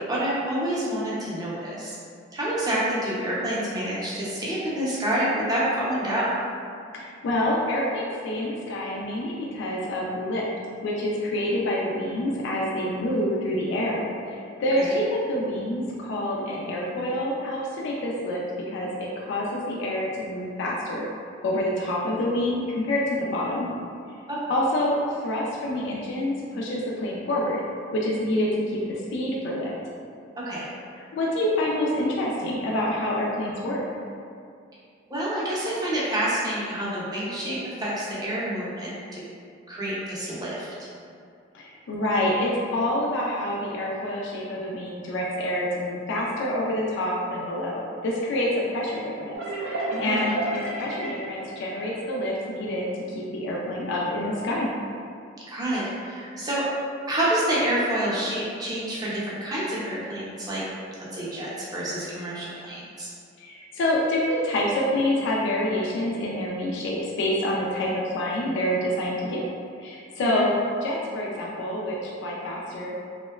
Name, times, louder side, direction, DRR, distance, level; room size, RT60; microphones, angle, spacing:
voice 1, 0.1-2.0 2.3-6.3 14.8-15.0 24.3-24.4 30.5-30.7 35.1-39.2 39.7-40.9 49.9-50.2 55.5-56.7 57.1-60.6 61.1-63.1 70.2-70.4, right 1 dB, 20° right, -8 dB, 0.5 m, -28 dB
voice 2, 6.9-10.5 10.8-18.4 18.7-21.0 21.4-23.7 24.5-27.6 27.9-29.7 30.9-33.8 41.5-49.3 49.7-54.7 63.4-69.4 69.8-70.5 70.8-72.9, left 1 dB, 65° left, -3 dB, 0.3 m, -27 dB
sound 1, 49.3-52.9, right 1 dB, 75° right, 0.5 m, -32 dB
2.8 x 2.1 x 2.2 m, 2.4 s
head